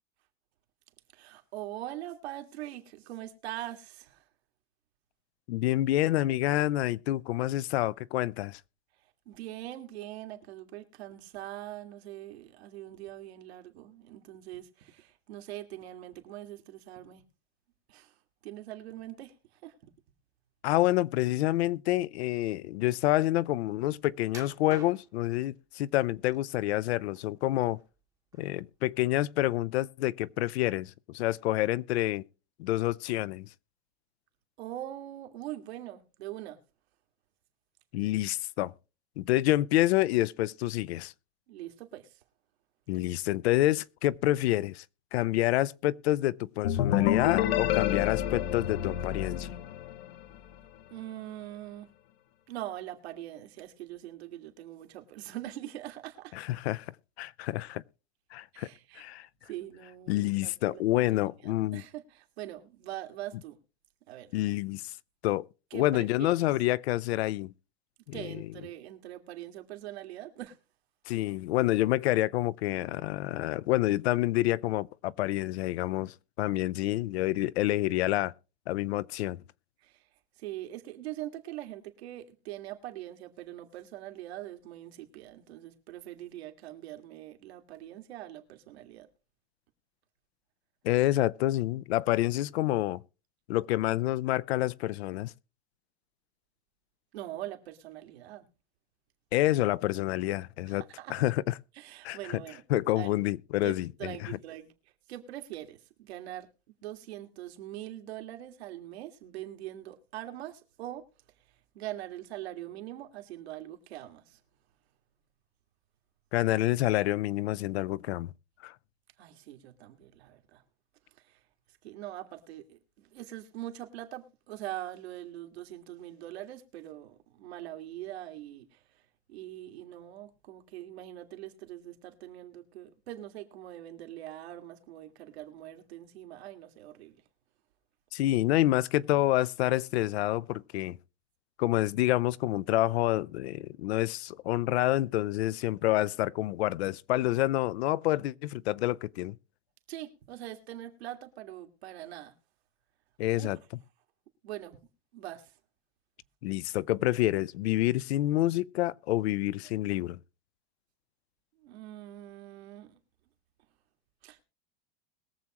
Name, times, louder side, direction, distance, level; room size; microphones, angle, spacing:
voice 1, 1.1-4.2 9.3-17.2 17.9-18.1 18.4-19.3 19.6-19.9 34.6-36.6 41.5-42.2 50.9-51.9 52.5-56.4 58.5-59.0 59.5-63.6 64.1-64.3 65.7-66.3 68.1-70.6 79.8-80.0 80.4-89.1 97.1-98.4 100.9-101.2 101.8-102.6 102.9-103.1 103.6-104.7 105.1-106.5 106.8-111.0 111.7-114.4 119.2-120.6 121.2-121.4 121.8-128.8 129.3-137.2 149.9-152.3 153.3-153.5 154.4-154.8 155.1-155.5 161.6-163.0 164.2-164.4, right 14 dB, 80° right, 2.0 m, -42 dB
voice 2, 5.5-8.6 20.6-27.8 28.4-32.2 32.6-33.5 37.9-38.7 39.2-41.1 42.9-44.8 45.1-49.6 56.3-56.9 57.2-57.8 58.3-58.7 59.0-59.3 60.1-61.8 64.3-65.0 65.2-65.4 65.7-67.5 68.1-68.4 71.1-78.3 78.7-79.4 90.8-93.0 93.5-95.3 99.3-100.8 101.1-101.5 102.0-102.4 102.7-104.4 116.3-118.3 118.6-118.7 138.1-141.0 141.6-149.4 153.2-153.6 156.4-160.2, left 16 dB, 85° left, 0.6 m, -28 dB
sound 1, 24.3-25.3 26.0-26.7 27.1-28.0 28.3-28.5 29.0-29.1, right 5 dB, 10° right, 0.8 m, -49 dB
sound 2, 46.6-50.4, left 11 dB, 65° left, 0.9 m, -29 dB
21.5 x 7.5 x 3.0 m
supercardioid pair, 170°, 31 cm